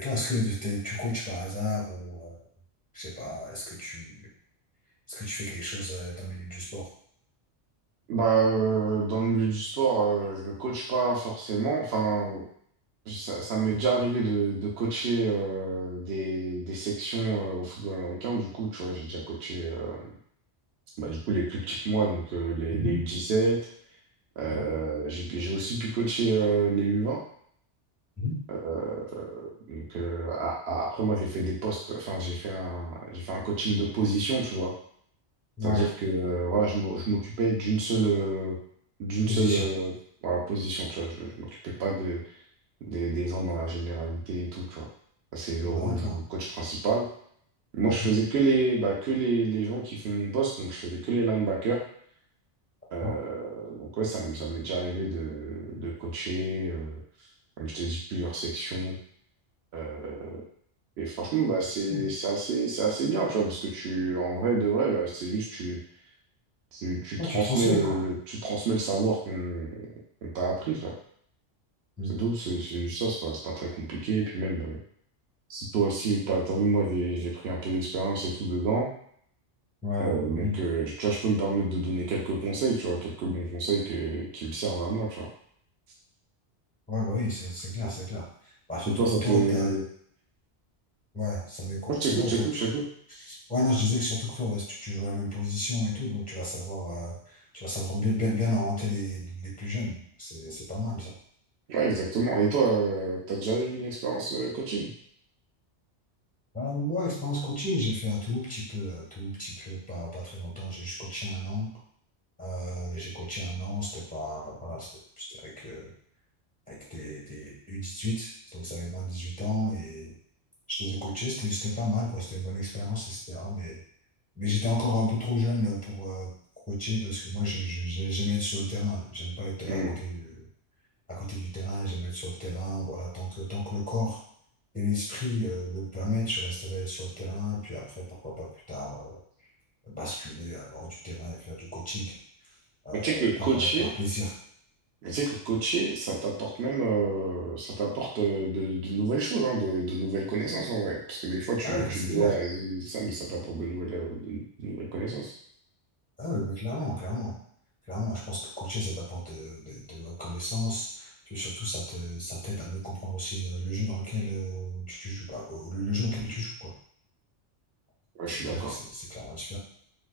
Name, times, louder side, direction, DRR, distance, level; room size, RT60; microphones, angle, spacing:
voice 1, 0.0-2.4 2.9-4.2 5.1-6.9 22.7-23.0 24.4-24.7 28.2-28.4 35.6-35.9 39.3-39.7 45.6-46.1 48.0-48.1 53.0-53.1 61.9-62.0 67.2-68.0 72.0-72.2 79.8-80.6 86.9-88.3 88.7-89.7 91.1-92.7 93.3-101.1 106.5-111.7 112.4-114.9 115.2-115.9 116.7-120.1 120.7-123.8 124.4-126.3 126.7-130.4 131.1-134.2 134.7-139.2 139.9-142.2 142.8-144.3 151.6-152.3 156.2-157.4 157.9-166.7 168.3-169.6, left 1 dB, 5° left, -5 dB, 1.2 m, -32 dB
voice 2, 8.1-12.4 13.1-20.1 21.0-23.6 24.4-27.2 28.5-34.7 35.6-38.6 39.0-39.9 40.2-42.2 42.8-44.9 45.3-47.1 47.7-51.8 52.9-57.0 57.6-59.0 59.7-60.4 61.0-65.8 66.7-69.8 70.2-70.9 72.1-74.8 75.5-78.9 80.0-85.3 89.0-89.8 91.9-92.8 101.7-104.9 129.7-129.9 142.9-143.9 145.0-155.3 168.2-168.7, right 3 dB, 65° right, -3 dB, 0.9 m, -28 dB
4.3 x 2.6 x 2.3 m, 0.63 s
omnidirectional pair, 1.2 m